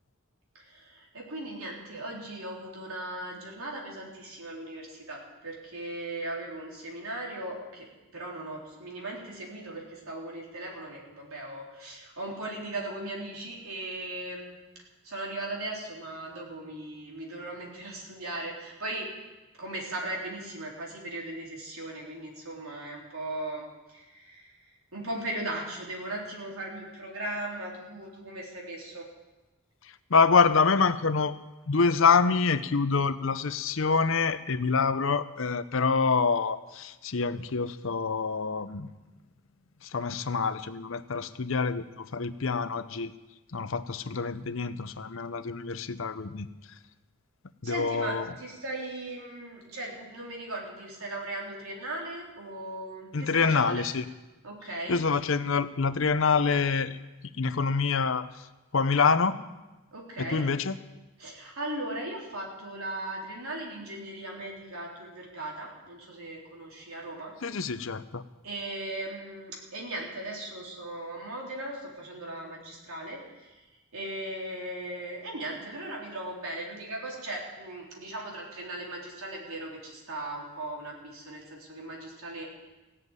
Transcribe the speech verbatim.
E quindi niente, oggi ho avuto una giornata pesantissima all'università perché avevo un seminario che però non ho minimamente seguito perché stavo con il telefono che vabbè ho, ho un po' litigato con i miei amici e sono arrivata adesso ma dopo mi, mi dovrò mettere a studiare. Poi come saprai benissimo è quasi periodo di sessione quindi insomma è un po'... un po' un periodaccio, devo un attimo farmi un programma, tu, tu come stai messo? Ma guarda, a me mancano due esami e chiudo la sessione e mi lauro, eh, però sì, anch'io sto, sto messo male, cioè mi devo mettere a studiare, devo fare il piano, oggi non ho fatto assolutamente niente, non sono nemmeno andato in università, quindi Senti, ma ti devo... stai, mm, cioè non mi ricordo, ti stai laureando triennale o In che stai triennale, facendo? sì. Ok, Io sto facendo la triennale in economia qua a Milano, ok. e tu invece? Allora, io ho fatto la triennale in ingegneria medica a Tor Vergata, non so se conosci a Roma. Sì, sì, sì, certo. E, e niente, adesso sono a Modena, sto facendo la magistrale e, e niente, per ora mi trovo bene. L'unica cosa, cioè, mh, diciamo tra triennale e magistrale è vero che ci sta un po' un abisso, nel senso che magistrale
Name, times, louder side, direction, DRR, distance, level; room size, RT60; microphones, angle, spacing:
voice 1, 0.5-7.9 8.1-14.6 15.0-19.1 19.6-24.5 24.9-29.1 47.6-53.9 54.4-55.0 59.9-60.5 61.2-67.3 68.4-73.5 73.9-82.5, right 1 dB, 75° right, -2 dB, 3.9 m, -38 dB
voice 2, 30.1-31.3 31.7-38.9 39.9-43.1 43.5-46.5 47.6-48.3 53.1-54.1 54.9-57.0 57.4-58.3 58.7-59.4 60.2-60.8 67.4-68.2, left 5 dB, 65° left, 12 dB, 0.7 m, -26 dB
16.5 x 7.8 x 9.5 m, 1.1 s
head